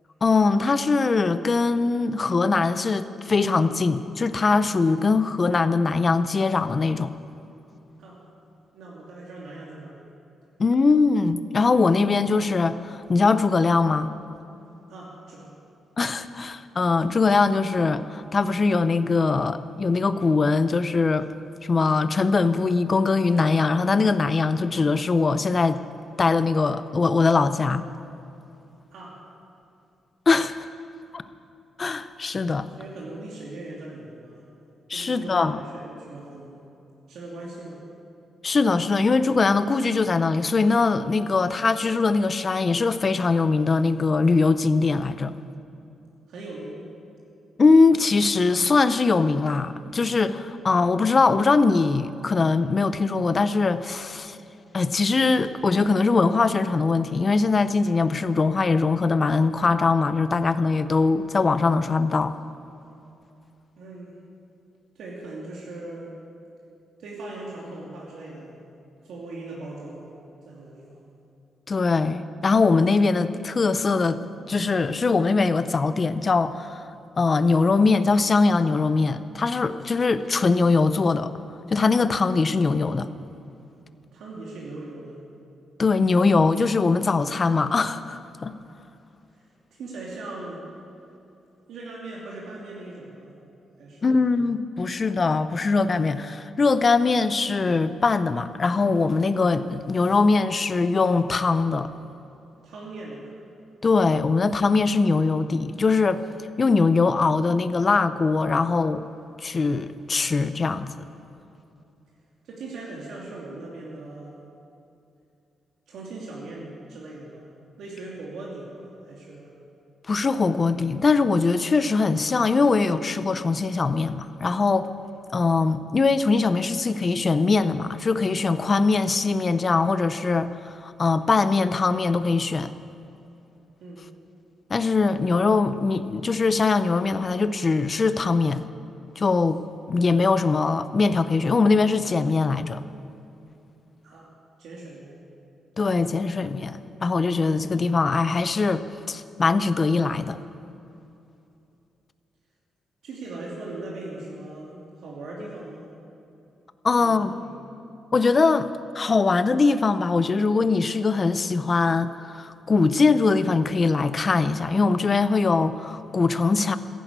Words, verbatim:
嗯，它是跟河南是非常近，就是它属于跟河南的南阳接壤的那种。啊，那我大概知道南阳在哪儿嗯，然后我那边就是，你知道诸葛亮吗？啊，知道。嗯，诸葛亮就是他不是有那个有那个古文，就是什么“臣本布衣，躬耕于南阳”，然后他那个南阳就指的是我现在待的那个我我的老家。啊，是的，所以很多历史渊源在里面嘛，跟诸葛亮还是的，是是有很深的关系吗？是的，是的，因为诸葛亮的故居就在那里，所以那那个他居住的那个山也是个非常有名的那个旅游景点来着。很有名。嗯，其实算是有名啦，就是，嗯、我不知道，我不知道你可能没有听说过，但是，呃，其实我觉得可能是文化宣传的问题，因为现在近几年不是文化也融合的蛮夸张嘛，就是大家可能也都在网上能刷得到。嗯，对，可能就是对发扬传统文化之类的，做过一定的帮助吧，在那个地方。对，然后我们那边的特色的就是，是我们那边有个早点叫，呃，牛肉面，叫襄阳牛肉面，它是就是纯牛油做的，就它那个汤底是牛油的。汤底是牛油的，对，牛油就是我们早餐嘛。听起来像热干面或者拌面那一种吗？还是嗯，不是的，不是热干面，热干面是拌的嘛，然后我们那个牛肉面是用汤的。汤面的？对，我们的汤面是牛油底，就是用牛油熬的那个辣锅，然后去吃这样子。这听起来很像是我们那边的重庆小面之类的，类似于火锅底吗？还是不是火锅底，但是我觉得确实很像，因为我也有吃过重庆小面嘛。然后，嗯，因为重庆小面是自己可以选面的嘛，就是可以选宽面、细面这样，或者是呃拌面、汤面都可以选。嗯，但是牛肉你就是襄阳牛肉面的话，它就只是汤面，就也没有什么面条可以选，因为我们那边是碱面来着。啊，碱水面。对，碱水面。然后我就觉得这个地方，哎，还是蛮值得一来的。具体来说，你们那边有什么好玩儿的地方吗？推荐的地嗯，方？我觉得好玩的地方吧，我觉得如果你是一个很喜欢古建筑的地方，你可以来看一下，因为我们这边会有古城墙。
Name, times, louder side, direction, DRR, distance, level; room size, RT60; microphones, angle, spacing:
voice 1, 0.2-7.1 10.6-14.1 16.0-21.3 21.6-25.8 26.2-27.8 30.3-30.7 31.1-31.2 31.8-32.7 34.9-35.6 38.4-45.3 47.6-54.4 54.7-62.3 71.7-74.2 74.5-76.8 77.2-81.3 81.7-83.1 85.8-88.6 94.0-101.9 103.8-106.2 106.6-109.0 109.4-111.1 120.1-124.9 125.3-130.5 130.8-132.7 134.7-138.6 139.2-139.6 139.9-142.8 145.8-150.4 156.8-157.3 158.1-158.7 158.9-166.8, left 4 dB, 30° left, 12 dB, 0.6 m, -21 dB
voice 2, 8.7-10.1 14.9-15.5 16.2-16.4 28.9-29.3 32.8-34.4 34.9-36.6 37.1-37.8 46.3-46.9 63.8-64.1 64.9-66.1 67.0-68.6 69.0-70.1 70.4-71.0 84.1-85.2 89.3-90.6 91.7-93.3 93.8-94.3 102.6-103.3 112.4-114.4 115.9-117.5 117.8-119.5 133.8-134.1 144.0-144.3 144.6-145.2 153.0-155.9 157.0-157.5, right 2 dB, 80° right, -4 dB, 2.7 m, -39 dB
15.0 x 11.0 x 8.1 m, 2.7 s
wide cardioid pair, 160°, 0 cm